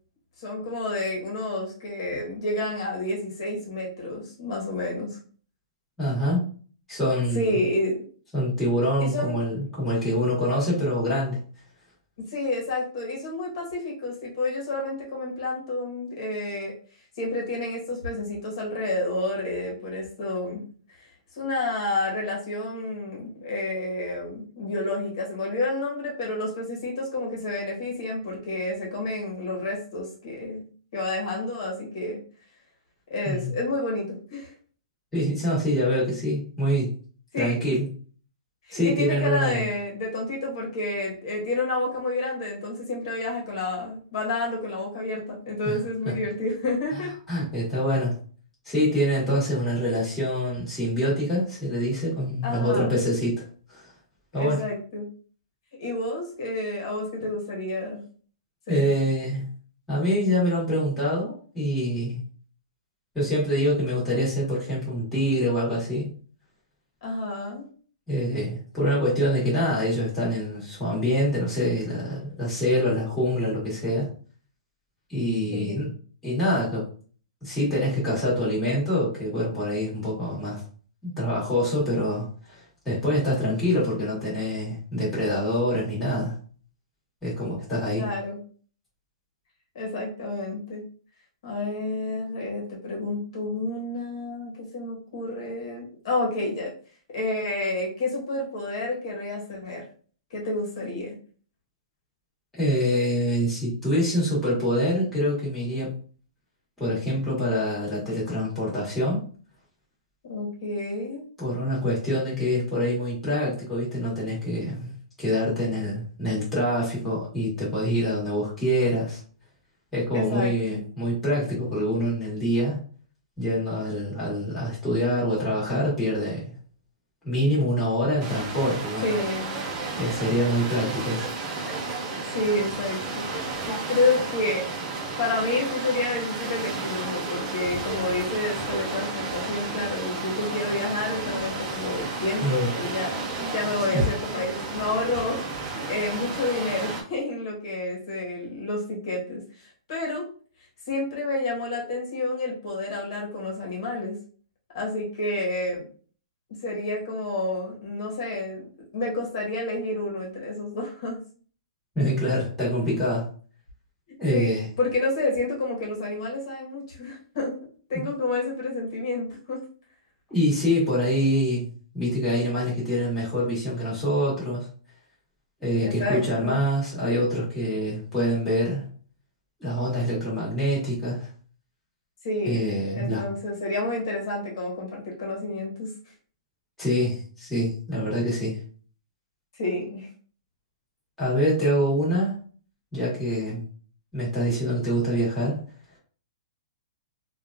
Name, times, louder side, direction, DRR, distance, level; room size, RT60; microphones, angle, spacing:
voice 1, 0.4-5.2 7.3-8.0 9.0-9.4 12.2-16.7 17.2-20.6 21.0-21.1 21.3-30.6 30.9-32.2 33.1-34.5 37.3-37.8 38.7-47.1 52.4-53.0 54.4-55.1 55.8-58.0 58.7-58.8 67.0-67.7 75.5-75.9 87.9-88.4 89.7-90.8 91.4-96.7 97.1-99.8 100.3-101.1 110.3-111.2 120.1-120.8 129.0-129.5 132.3-134.6 135.2-150.2 150.9-154.2 154.7-155.9 156.6-158.6 158.9-161.2 164.3-167.5 167.9-169.6 175.8-176.6 182.2-185.9 189.5-190.1, left 2 dB, 55° left, -2 dB, 1.3 m, -29 dB
voice 2, 6.0-6.4 6.9-7.6 8.3-11.4 33.2-33.5 35.1-36.9 37.3-37.9 38.7-39.6 45.6-45.8 46.0-46.1 47.3-48.1 48.6-53.9 54.3-54.6 58.7-59.4 59.9-62.2 63.1-66.1 68.1-74.1 75.1-75.9 76.2-76.8 77.4-80.6 81.0-86.3 87.2-88.1 102.5-105.9 106.8-109.2 111.4-114.9 115.2-119.2 119.9-122.8 123.4-126.5 127.2-129.1 129.9-131.3 142.4-142.7 143.9-144.0 161.9-163.2 164.2-164.7 170.3-171.7 171.9-174.7 175.6-178.9 179.6-181.3 182.4-183.2 186.8-188.6 191.2-192.4 192.9-193.6 194.1-195.6, equal, 5° left, -9 dB, 1.5 m, -25 dB
sound 1, 128.2-147.0, right 3 dB, 30° right, 0.7 m, -32 dB
3.3 x 2.5 x 2.5 m, 0.42 s
hypercardioid pair, 160°, 3 cm